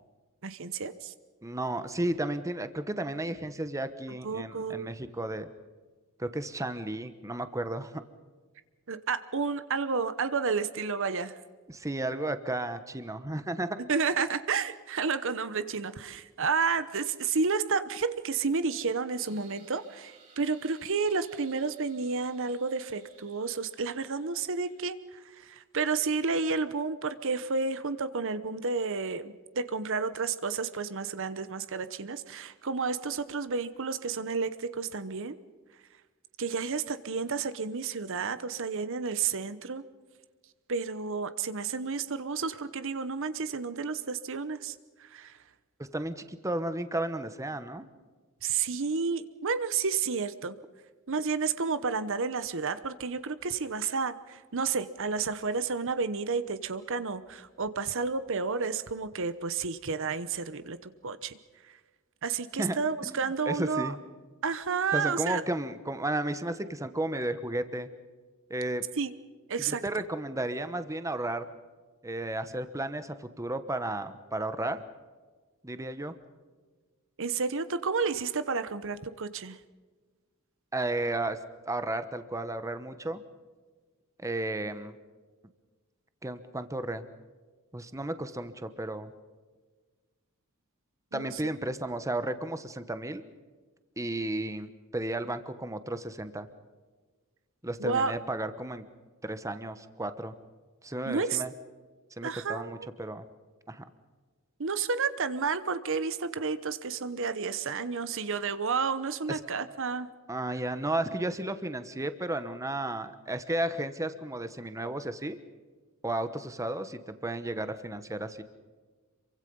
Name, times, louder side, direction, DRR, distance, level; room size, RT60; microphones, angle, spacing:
voice 1, 0.4-1.1 4.2-4.9 8.9-11.3 13.9-35.4 36.4-39.8 40.7-44.7 45.0-45.3 48.4-50.6 51.1-61.4 62.2-63.9 64.4-65.4 69.0-69.1 69.5-69.8 77.2-79.6 91.1-91.4 97.8-98.1 101.1-101.4 102.2-102.9 104.6-110.1, right 5 dB, 65° right, 13 dB, 1.0 m, -31 dB
voice 2, 1.4-5.5 6.2-8.0 11.7-13.8 45.8-47.9 62.6-62.8 63.0-63.2 63.5-64.0 64.9-67.9 68.5-68.8 69.7-71.5 72.0-74.8 75.6-76.1 80.7-81.4 81.7-83.2 84.2-84.9 86.2-87.1 87.7-89.1 91.1-93.2 94.0-96.5 97.6-98.8 99.2-100.3 100.8-101.5 102.2-103.3 103.7-103.8 109.3-109.4 110.3-115.4 116.0-118.4, right 1 dB, 15° right, 11 dB, 1.1 m, -33 dB
sound 1, 19.2-24.8, right 6 dB, 40° right, 5.4 m, -59 dB
27.0 x 24.0 x 5.4 m, 1.4 s
head